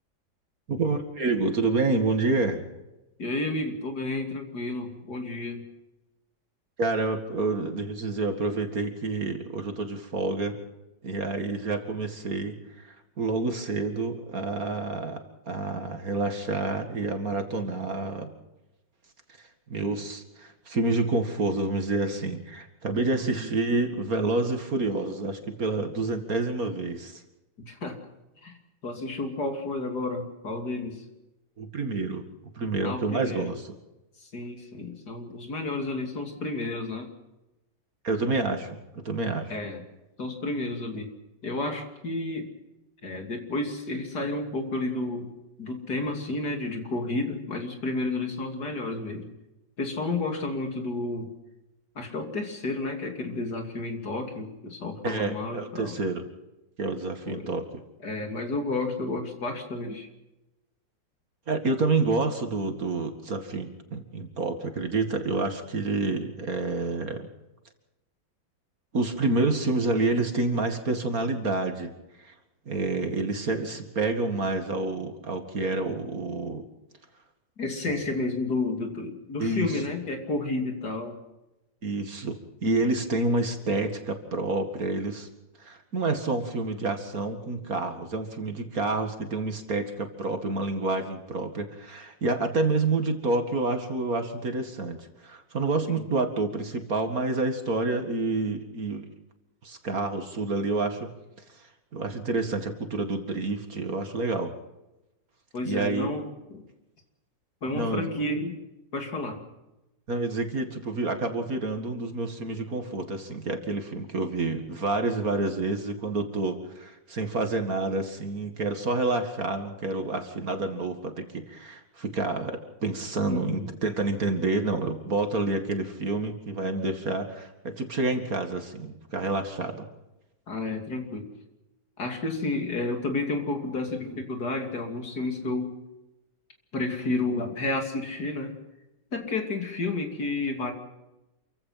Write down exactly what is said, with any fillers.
Oi, amigo, tudo bem? Bom dia. E aí, amigo? Tô bem, tranquilo. Bom dia. Cara, eu, eu- deixa eu te dizer, eu aproveitei que hoje eu tô de folga e aí já comecei logo cedo a, a relaxar e a maratonar meus filmes de conforto, vamos dizer assim. Acabei de assistir Velozes e Furiosos, acho que pela duzentésima vez. Tu assistiu qual foi agora? Qual deles? O primeiro, o primeiro, é Ah, o que o eu mais primeiro. gosto. Sim, sim. São os melhores ali, são os primeiros, né? Eu também acho, eu também acho. É, são os primeiros ali. Eu acho que é, depois eles saíram um pouco ali do, do tema, assim, né? De, de corrida, mas os primeiros ali são os melhores mesmo. O pessoal não gosta muito do. Acho que é o terceiro, né? Que é aquele desafio em Tóquio. O pessoal fala É, mal é e o tal. terceiro, que é o Desafio em Tóquio. É, mas eu gosto, eu gosto bastante. É, eu também gosto do, do desafio em, em Tóquio, acredita? Eu acho que ele, é, os primeiros filmes ali eles têm mais personalidade. É, eles se, se pegam mais ao, ao que era o, o- Essência mesmo do, do, do do filme, isso, né? Que é corrida e tal. isso. E eles têm uma estética própria. Eles não é só um filme de ação com carros, é um filme de carros que tem uma estética própria, uma linguagem própria. E a- até mesmo o de Tóquio eu acho, eu acho interessante. Só não gosto muito Sim. do ator principal, mas a história e, e os carros, tudo ali, eu acho, eu acho interessante. A cultura do drift, eu acho legal. Pois E é, aí, não. Foi uma não, franquia que. Pode falar. não eu ia dizer que tipo, vi- acabou virando um dos meus filmes de conforto, assim, que é aquele filme que eu vi várias e várias vezes, e quando eu tô sem fazer nada, assim, quero só relaxar, não quero assistir nada novo para ter que ficar pensando, em- Sim. tentando entender, não, eu boto ali aquele filme que vai me deixar, é tipo chegar em casa, assim, ficar relaxado. Ah, é, tranquilo. Acho que assim, é, eu também tenho um pouco dessa dificuldade. Tem alguns filmes que eu prefiro reassistir, né? Até porque tem filme que vale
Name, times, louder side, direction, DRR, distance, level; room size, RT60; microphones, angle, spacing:
voice 1, 0.7-2.6 6.8-10.6 11.0-12.9 13.2-18.3 19.7-27.2 31.6-32.2 32.6-33.7 38.0-38.8 39.0-39.5 55.0-56.2 56.8-57.6 61.5-67.3 68.9-71.9 72.2-72.3 72.7-76.6 77.9-78.0 79.4-79.7 81.8-85.3 85.6-99.0 99.6-101.1 101.9-104.5 105.6-106.1 107.7-108.1 110.1-129.8, right 3 dB, 50° right, 6 dB, 2.5 m, -28 dB
voice 2, 3.2-5.6 23.2-23.5 27.6-28.0 28.4-28.6 28.8-31.0 32.8-33.5 34.2-37.1 39.5-39.8 40.2-41.1 41.4-42.5 43.0-45.3 45.6-49.3 49.8-51.3 52.0-56.0 57.3-57.5 58.0-60.1 77.6-81.2 95.9-96.0 105.5-106.6 107.6-108.6 108.9-109.4 123.3-123.7 130.5-131.3 132.0-135.8 136.7-138.6 139.1-140.7, left 2 dB, 60° left, 4 dB, 3.5 m, -31 dB
28.0 x 16.0 x 5.8 m, 0.96 s
omnidirectional pair, 2.0 m